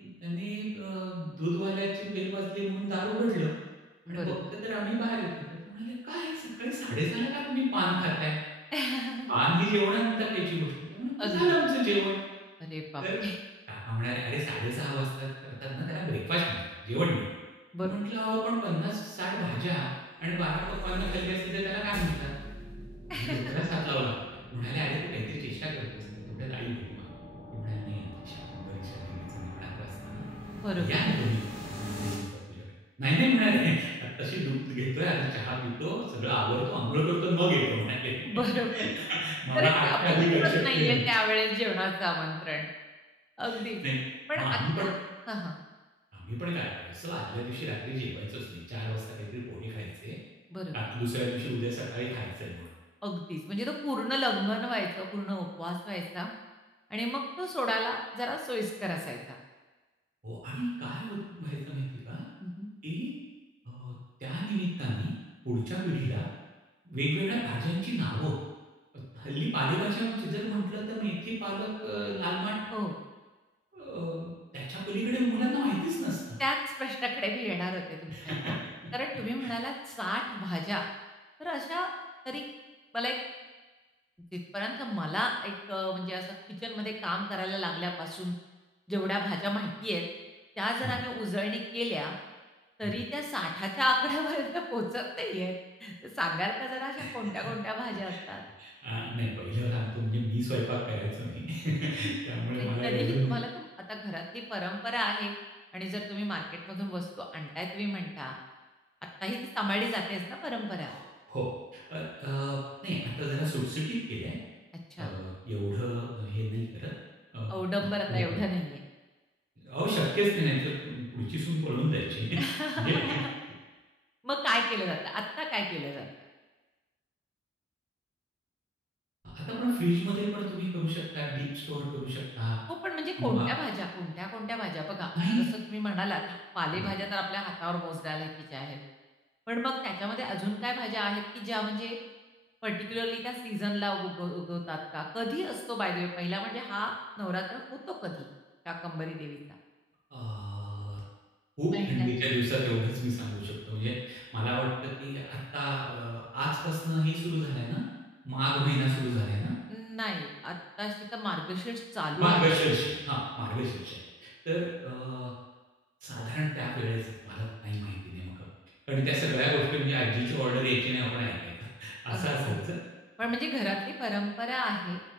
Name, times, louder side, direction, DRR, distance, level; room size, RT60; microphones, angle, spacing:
voice 1, 0.0-3.5 4.1-4.4 4.6-8.4 9.3-12.2 13.0-13.2 13.7-17.3 17.8-19.9 20.2-22.3 23.1-24.1 24.5-27.1 27.5-30.2 30.8-32.6 33.0-38.1 38.7-41.0 43.5-44.0 44.4-44.9 46.1-50.2 50.7-52.7 60.2-62.2 62.8-63.1 63.6-65.1 65.4-66.3 66.8-68.4 69.1-72.5 73.7-76.4 78.1-78.6 78.8-78.9 79.4-79.5 90.8-90.9 92.8-93.0 97.0-97.5 98.0-98.2 98.6-103.4 110.8-111.0 111.3-111.5 111.7-114.4 115.0-116.9 117.3-117.5 118.1-118.4 119.6-122.4 122.8-123.2 129.3-132.6 133.2-133.5 135.1-135.5 136.8-136.9 150.1-151.0 151.6-157.8 158.2-159.5 162.1-165.3 166.0-168.4 168.9-172.7, equal, 45° right, -5 dB, 0.9 m, -31 dB
voice 2, 4.1-4.4 8.7-9.3 11.2-11.6 12.6-13.3 17.7-18.0 23.1-23.6 30.6-30.9 38.3-38.9 39.5-42.7 43.4-43.8 44.3-44.9 45.3-45.6 50.5-50.8 53.0-56.3 56.9-59.4 62.4-62.7 72.7-73.0 76.4-78.6 78.9-80.9 81.4-81.9 82.3-82.4 82.9-83.2 84.3-86.2 86.6-88.3 88.9-90.0 90.6-92.2 92.8-95.5 95.8-98.4 102.6-105.3 105.7-108.4 109.2-110.9 115.0-115.1 117.5-118.8 122.4-123.3 124.2-126.0 132.7-135.1 135.7-138.8 139.5-142.0 142.6-148.3 148.7-149.4 151.7-152.1 159.7-162.9 172.1-172.7 173.2-175.0, left 1 dB, ahead, -1 dB, 0.3 m, -33 dB
sound 1, 20.1-32.2, equal, 30° right, 1.2 m, -42 dB
3.0 x 2.5 x 3.3 m, 1.2 s
head